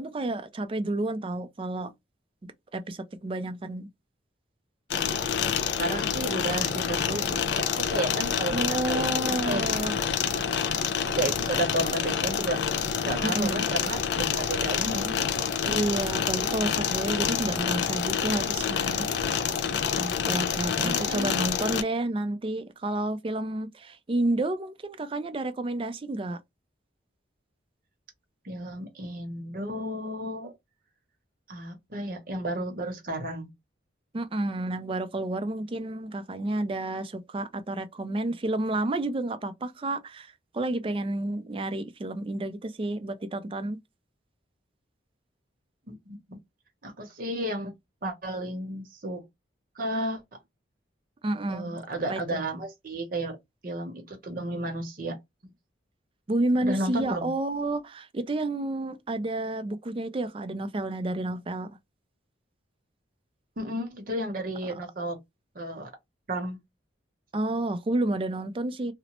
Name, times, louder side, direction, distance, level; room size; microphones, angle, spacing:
voice 1, 0.0-1.9 2.7-3.9 8.5-10.0 13.2-13.6 15.6-19.1 19.9-26.4 34.1-43.8 51.2-51.8 52.1-52.4 56.3-61.7 67.3-68.9, right 2 dB, 30° right, 0.4 m, -30 dB
sound 1, 4.9-21.8, left 7 dB, 60° left, 0.4 m, -28 dB
voice 2, 5.8-10.1 10.3-10.5 11.1-12.6 13.0-15.5 20.8-21.3 28.4-30.5 31.5-33.5 45.9-46.4 46.8-47.7 48.0-49.2 49.7-50.2 51.5-53.4 53.6-55.2 56.6-57.3 63.6-65.2 65.5-65.9 66.3-66.6, right 1 dB, 45° right, 0.8 m, -33 dB
2.9 x 2.0 x 2.9 m
head